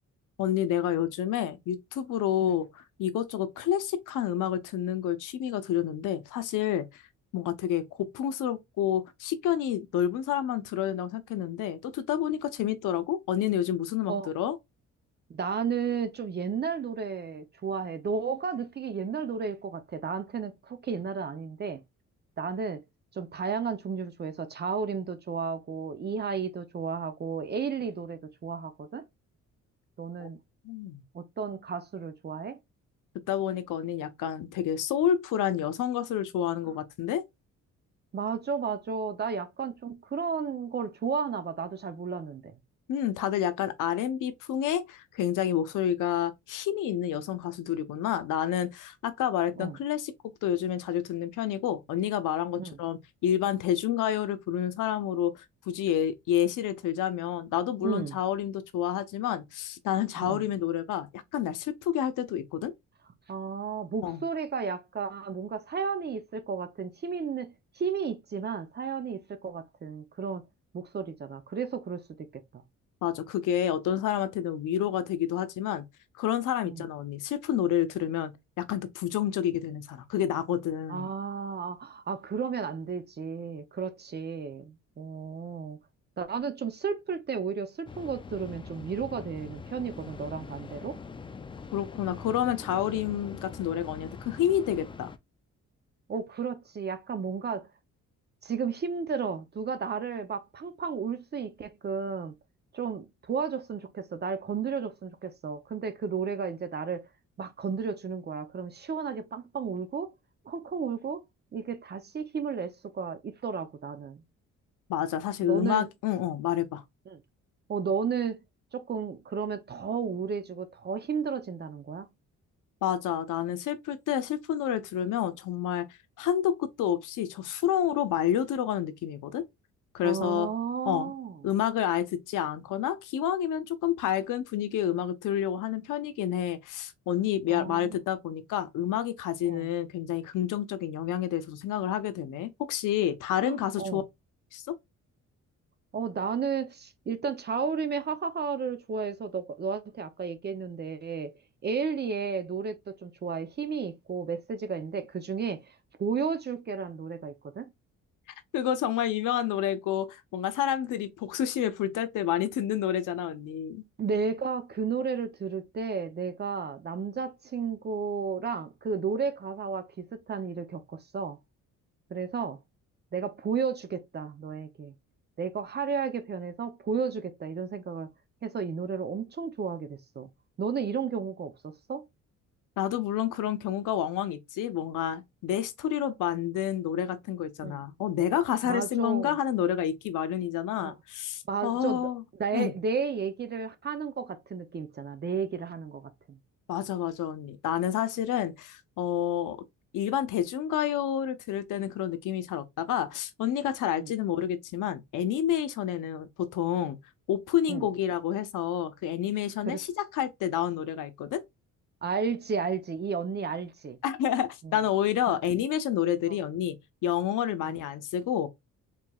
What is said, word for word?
언니, 내가 요즘에 음, 유튜브로 이것저것 클래식한 음악을 듣는 걸 취미가 들였는데, 사실 뭔가 되게 고풍스럽고 식견이 넓은 사람만 들어야 된다고 생각했는데, 또 듣다 보니까 재밌더라고? 언니는 요즘 무슨 음악 어, 들어? 나는 좀 옛날 노래 좋아해. 너가 느끼기 옛날 노래일 것 같아. 나한테는 그렇게 옛날은 아닌데, 나는 좀 다양한 종류를 좋아해서 자우림도 좋아하고, 이하이도 좋아하고, 에일리 노래도 좋아하거든? 너는 음. 어떤 가수를 좋아해? 듣다 보니까 언니는 약간 되게 소울풀한 여성 가수를 좋아하는 것 같은데? 맞아, 맞아. 나 약간 좀 그런 걸 좋아하나 봐. 나도 잘 몰랐는데. 음, 다들 약간 알앤비 풍의 굉장히 목소리가 힘이 있는 여성 가수들이구나. 나는 아까 말했던 응, 클래식 곡도 요즘엔 자주 듣는 편이고, 언니가 말한 응, 것처럼 일반 대중가요를 부르는 사람으로 굳이 예, 예시를 들자면, 나도 물론 응, 자우림도 좋아하지만, 나는 응. 자우림의 노래가 약간 날 슬프게 할 때도 있거든? 아, 어, 목소리가 약간 뭔가 사연이 있을 것 같은 힘 있는, 힘이 있지만 사연이 있을 것 같은 그런 목소리잖아. 그래서 그럴 수도 있겠다. 맞아. 그게 어떤 사람한테는 위로가 되기도 하지만, 그런 사람 음. 있잖아, 언니. 슬픈 노래를 들으면 약간 더 부정적이게 되는 사람. 그게 나거든. 아, 아, 그러면 안 되지. 그렇지. 어, 나는 좀 슬플 때 오히려 슬픈 것 들으면 좀 위로가 되는 편이거든, 너랑 반대로. 그렇구나. 그러면 자우림 같은 노래가 언니한테 큰 힘이 되겠다. 어, 그렇지. 약간 뭔가 지금 힘들어. 누가 나를 막 팡팡 울 수 있게끔 좀 도와줬으면 좋겠어. 날 건드려줬으면 좋겠어. 근데 그 노래가 이제 나를 막 건드려 주는 거야. 그럼 시원하게 빵빵 울고, 콩콩 울고, 이게 다시 힘을 낼 수가 있더라고, 나는. 맞아. 사실 음악, 너는, 응, 어, 말해봐. 응. 어, 너는 조금 그러면 더 우울해지고 더 힘들어진다는 거야? 맞아. 나는 슬플 때 슬픈 노래 들으면 정말 한도 끝도 없이 저 수렁으로 말려 들어가는 느낌이거든? 그래서, 아, 어, 음악을 아예 듣지 않거나 기왕이면 조금 밝은 분위기의 음악을 들으려고 하는 편이긴 해. 언니 말- 말을 아, 듣다 보니까 음악이 어, 가지는 굉장히 긍정적인 영향에 대해서도 생각을 하게 되네. 혹시 다른 가수 좋아하는 거 어. 있어? 어, 나는 일단 자우림의 하하하를 좋아해서 너, 너한테 아까 얘기했는데 에일리의 노래도 좀 좋아해. 힘이 있고 메시지가 있는데 그중에 보여줄게라는 노래가 있거든? 그거 정말 유명한 노래고, 뭔가 사람들이 복수심에 불탈 때 많이 듣는 노래잖아, 언니. 내가 그 노래를 들을 때 내가 남자친구랑 그 노래 가사와 비슷한 일을 겪었어. 그래서 내가 보여주겠다, 너에게. 내가 화려하게 변해서 보여주겠다, 이런 생각을 해서 이 노래를 엄청 좋아하게 됐어. 너는 이런 경우가 없었어? 나도 물론 그런 경우가 왕왕 있지. 뭔가 내 스토리로 만든 노래 같은 거 응. 있잖아. 어, 내가 가사를 쓴 맞아. 건가 하는 노래가 있기 마련이잖아. 어, 맞아. 너- 어, 내, 응. 내 얘기를 하는 것 같은 느낌 있잖아. 내 얘기를 하는 것 같은. 맞아, 맞아, 언니. 나는 사실은, 어, 일반 대중가요를 들을 때는 그런 느낌이 잘 없다가, 언니가 잘 응, 알지는 모르겠지만, 애니메이션에는 보통 오프닝 응. 곡이라고 해서 그 애니메이션을 그렇, 시작할 때 나온 노래가 있거든? 알지, 알지. 이 언니 알지. 나는 응, 오히려 애니메이션 노래들이 어, 언니 영어를 많이 응. 안 쓰고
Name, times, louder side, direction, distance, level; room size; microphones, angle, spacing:
voice 1, 0.4-6.9 7.3-14.6 30.2-30.3 30.6-31.0 33.3-37.2 42.9-62.7 64.0-64.2 73.0-75.8 76.2-81.1 91.7-95.1 114.9-116.8 122.8-125.9 126.2-129.4 129.9-130.5 130.8-131.1 131.4-144.0 144.5-144.6 158.5-163.8 182.8-192.2 192.5-192.7 196.7-199.6 199.9-207.0 207.3-211.4 214.0-216.8 217.0-218.5, left 10 dB, 80° left, 0.8 m, -29 dB
voice 2, 15.3-21.8 22.4-22.8 23.1-29.0 30.0-30.4 31.1-32.6 38.1-42.5 49.6-49.8 52.6-52.8 57.8-58.2 60.2-60.5 63.3-70.4 70.7-72.6 76.6-76.9 80.9-85.8 86.2-91.0 96.1-97.7 98.4-102.3 102.7-107.1 107.4-110.1 110.4-111.2 111.5-114.2 115.4-115.9 117.1-117.2 117.7-118.4 118.7-122.1 130.0-131.3 137.5-138.0 139.4-139.7 143.4-144.0 145.9-151.3 151.6-157.7 164.0-171.4 172.1-172.6 173.1-174.9 175.4-178.1 178.4-180.3 180.6-182.0 187.6-187.8 188.6-189.4 190.8-190.9 191.5-196.4 204.0-204.1 207.7-207.9 209.7-209.8 212.0-214.0 214.6-214.8 215.3-215.4 216.3-216.4 217.6-217.8, right 6 dB, 35° right, 0.6 m, -33 dB
sound 1, 87.8-95.2, left 5 dB, 15° left, 0.3 m, -43 dB
4.6 x 3.9 x 2.3 m
cardioid pair, 150°, 31 cm